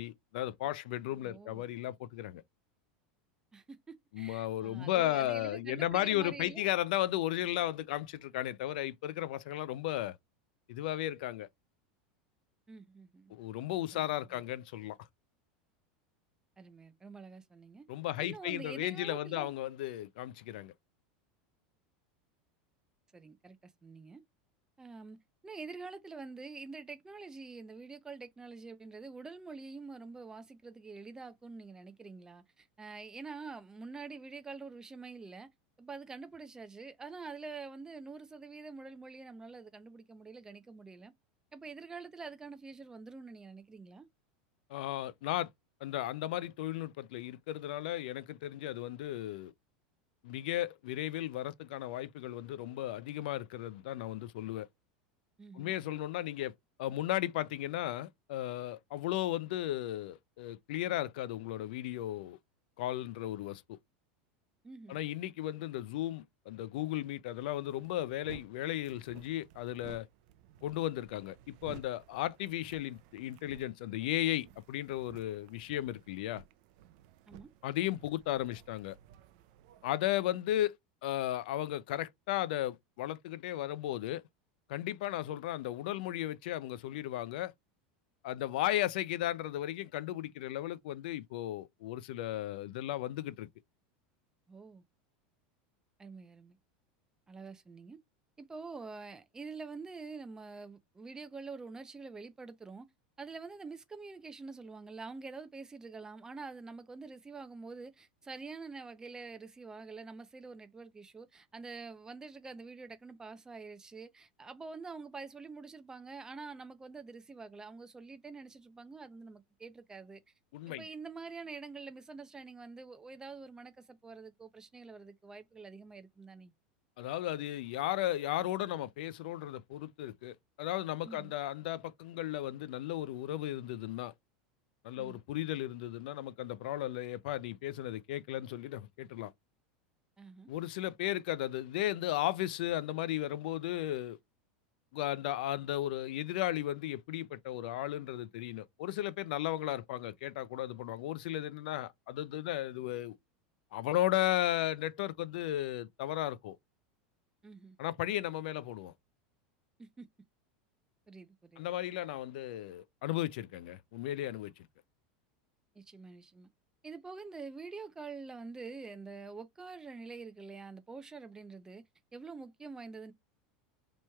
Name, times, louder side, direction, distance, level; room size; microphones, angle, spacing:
voice 1, 0.0-2.4 4.1-10.2 10.7-11.5 13.3-15.0 17.9-20.7 44.7-45.5 45.8-49.5 50.2-54.7 55.5-56.5 56.8-62.4 62.8-63.6 64.9-70.1 70.6-76.4 77.6-79.0 79.8-80.8 81.0-84.2 84.7-87.5 88.2-93.5 120.5-120.8 127.0-134.1 134.8-139.3 140.5-144.2 144.9-153.2 153.7-156.6 157.8-158.9 161.6-164.7, left 14 dB, 75° left, 0.4 m, -35 dB
voice 2, 1.1-1.6 3.5-6.6 12.7-13.3 13.9-14.4 16.6-17.8 18.2-19.5 23.1-24.2 24.8-25.2 25.4-35.5 35.8-41.1 41.5-44.1 55.4-55.7 64.6-65.0 77.3-77.5 94.5-94.8 96.0-96.6 97.3-98.0 98.4-102.9 103.2-120.2 120.7-126.5 131.0-131.3 135.0-135.2 140.2-140.5 157.4-157.8 159.8-160.1 161.1-161.6 165.7-166.5 166.8-171.8 172.1-173.1, right 4 dB, 15° right, 0.5 m, -47 dB
sound 1, 67.3-79.9, right 12 dB, 60° right, 0.4 m, -57 dB
4.2 x 3.0 x 2.3 m
supercardioid pair, 125°, 5 cm